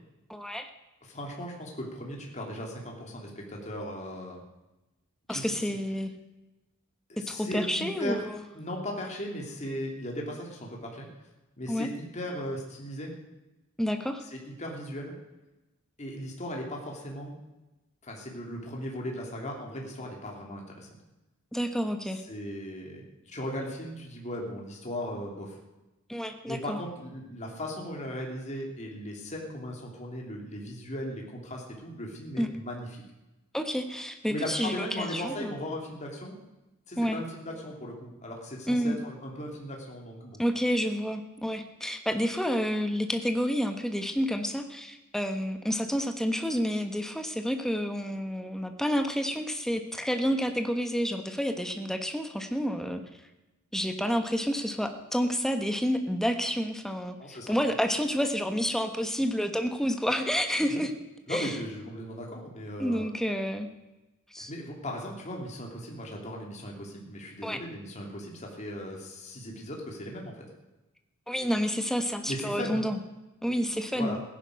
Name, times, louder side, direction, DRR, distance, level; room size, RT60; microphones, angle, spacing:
voice 1, 0.3-0.7 5.3-6.1 7.2-8.4 11.7-11.9 13.8-14.2 21.5-22.2 26.1-26.8 32.4-32.5 33.5-35.5 37.0-37.2 38.7-39.0 40.4-53.0 53.7-60.9 61.3-61.6 62.8-63.7 64.3-64.5 67.4-67.6 71.3-73.0 73.4-74.2, equal, ahead, 6 dB, 1.3 m, -29 dB
voice 2, 1.0-4.5 5.3-5.7 7.1-8.3 8.5-11.1 11.6-13.1 14.3-15.1 16.0-17.3 18.0-20.9 22.3-25.6 26.5-33.0 34.3-36.4 36.9-40.4 57.2-57.6 61.3-63.1 64.4-70.4 72.3-72.8 73.9-74.2, equal, 35° left, 0 dB, 2.9 m, -37 dB
16.5 x 10.5 x 6.5 m, 1.0 s
head